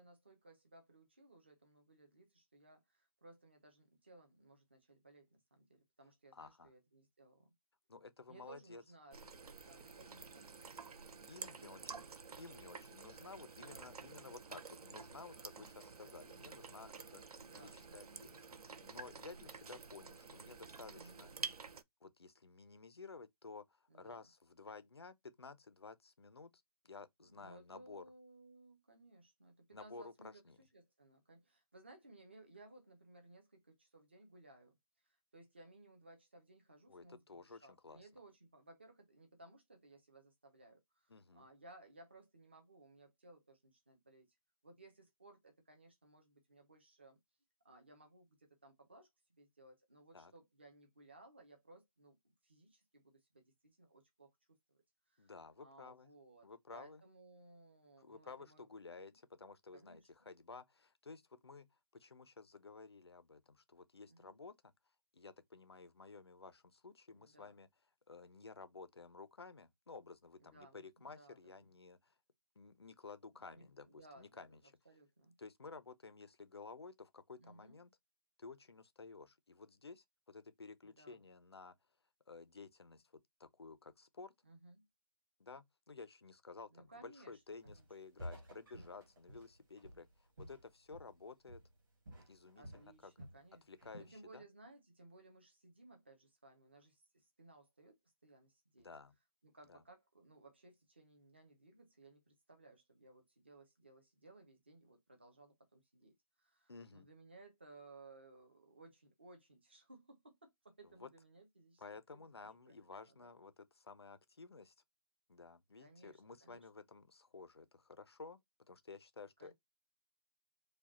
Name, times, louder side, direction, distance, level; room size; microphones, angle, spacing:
voice 1, 0.0-7.5 8.3-12.1 13.4-14.2 17.4-17.8 20.9-21.2 23.9-24.3 27.2-34.8 35.0-44.4 44.6-47.2 47.6-49.1 49.4-54.8 55.1-55.3 55.6-59.0 59.7-60.1 64.1-64.4 67.1-67.6 70.4-71.5 73.5-74.6 74.8-75.4 77.4-77.8 80.8-81.2 84.4-84.8 86.7-87.9 92.5-93.6 94.0-98.9 99.4-111.8 112.1-113.3 115.8-116.7 119.4-119.5, right 2 dB, 20° right, 0.6 m, -61 dB
voice 2, 6.3-6.7 7.9-8.8 11.3-11.9 12.4-17.2 17.5-18.4 18.8-21.3 22.0-26.5 26.8-28.0 29.7-30.6 36.9-38.0 41.1-41.5 50.1-50.3 55.2-56.1 56.4-57.0 58.0-61.7 61.9-64.7 65.1-67.7 68.1-72.1 72.6-74.6 75.4-77.9 78.4-81.7 82.3-83.0 83.4-84.3 85.4-91.6 92.3-93.1 93.7-94.1 94.3-94.4 98.8-99.1 99.7-99.8 106.7-107.1 111.0-111.1 111.8-114.7 115.3-118.4 118.7-119.5, left 4 dB, 45° left, 0.5 m, -54 dB
sound 1, 9.1-21.8, right 5 dB, 80° right, 0.6 m, -50 dB
Walk footsteps, 87.7-87.9 88.2-91.2 91.5-91.8 92.1-93.4 93.8-94.2, equal, 35° right, 1.5 m, -52 dB
4.8 x 2.3 x 4.1 m
hypercardioid pair, 175°, 19 cm